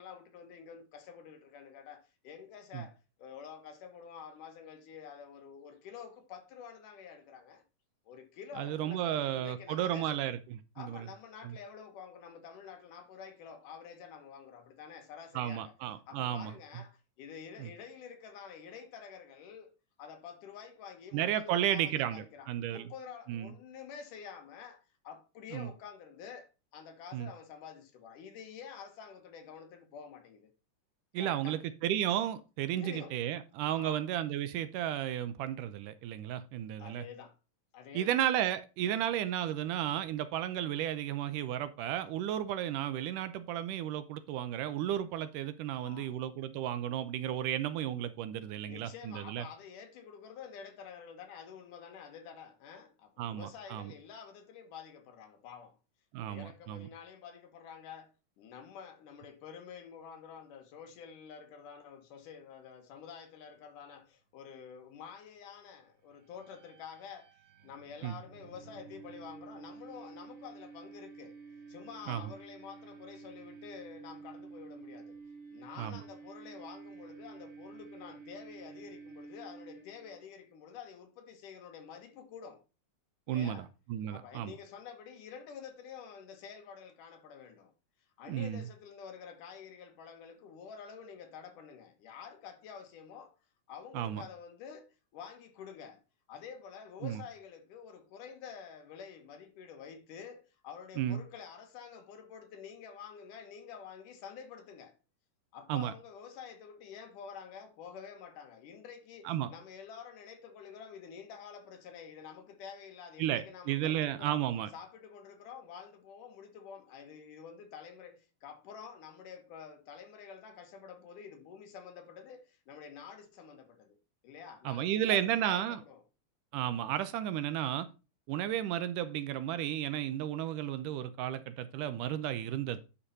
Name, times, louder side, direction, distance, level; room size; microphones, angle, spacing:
voice 1, 0.0-7.6 8.1-10.2 10.8-15.8 16.1-30.5 31.2-31.6 32.8-33.2 33.8-34.0 36.8-37.4 37.7-38.2 45.7-46.2 48.6-55.8 56.2-67.4 67.6-71.4 71.7-75.2 75.5-82.6 83.3-83.7 84.1-87.7 88.2-93.3 93.7-96.0 96.3-105.0 105.5-114.5 114.7-124.0 124.2-126.0, left 7 dB, 70° left, 2.8 m, -49 dB
voice 2, 8.6-11.1 11.4-11.6 15.4-16.5 17.6-17.7 21.1-22.9 23.3-23.5 25.5-25.7 27.1-27.3 31.1-37.0 37.9-49.4 53.2-53.9 56.1-56.9 68.0-68.2 72.1-72.2 75.8-76.0 83.3-84.5 88.3-88.7 93.9-94.2 97.0-97.2 101.0-101.2 105.7-105.9 109.3-109.5 113.2-114.7 124.7-125.8 126.5-127.9 128.3-132.8, right 11 dB, 80° right, 2.1 m, -33 dB
sound 1, 66.2-80.2, right 5 dB, 60° right, 3.6 m, -51 dB
9.9 x 5.6 x 4.0 m
omnidirectional pair, 3.8 m